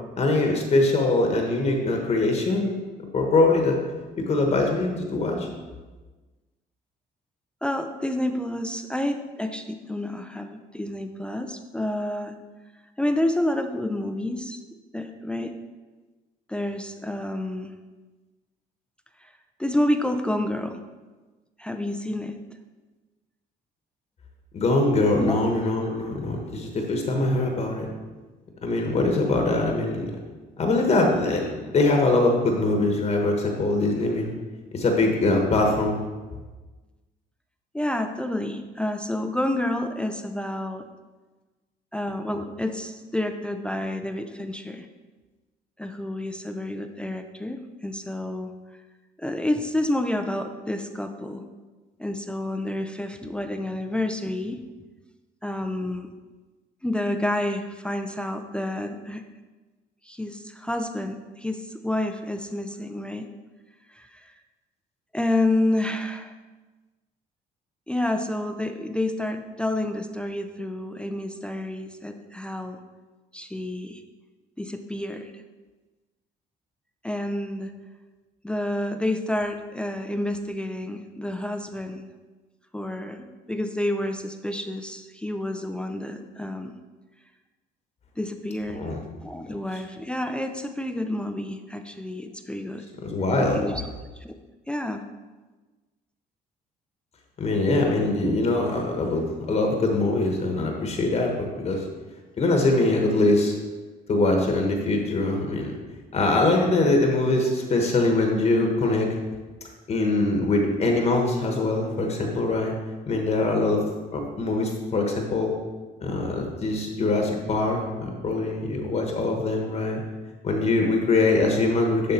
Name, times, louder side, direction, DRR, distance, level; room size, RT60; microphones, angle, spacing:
voice 1, 0.2-2.8 3.1-3.8 4.2-5.5 24.5-27.9 28.6-30.1 30.6-34.3 34.7-36.0 88.7-89.0 89.7-89.8 93.0-93.6 97.4-101.9 102.4-103.6 104.1-105.7 106.1-109.1 109.9-112.8 113.1-113.8 114.1-115.5 116.0-120.0 120.4-122.1, left 2 dB, 40° left, 2 dB, 1.1 m, -23 dB
voice 2, 7.6-12.4 13.0-14.6 14.9-15.5 16.5-17.7 19.2-19.3 19.6-20.8 21.6-22.4 25.1-25.4 37.7-40.8 41.9-44.9 45.8-48.5 49.2-51.4 52.0-54.6 55.4-56.1 56.8-59.2 60.0-63.3 63.9-64.3 65.1-66.3 67.9-72.8 73.3-74.0 74.6-75.3 77.0-77.7 78.4-82.1 82.7-86.7 88.2-88.9 89.2-92.8 93.5-93.8 94.2-94.4 94.7-95.0, left 1 dB, 5° left, 6 dB, 0.4 m, -29 dB
10.5 x 3.7 x 4.2 m, 1.3 s
cardioid pair, 110°, 17 cm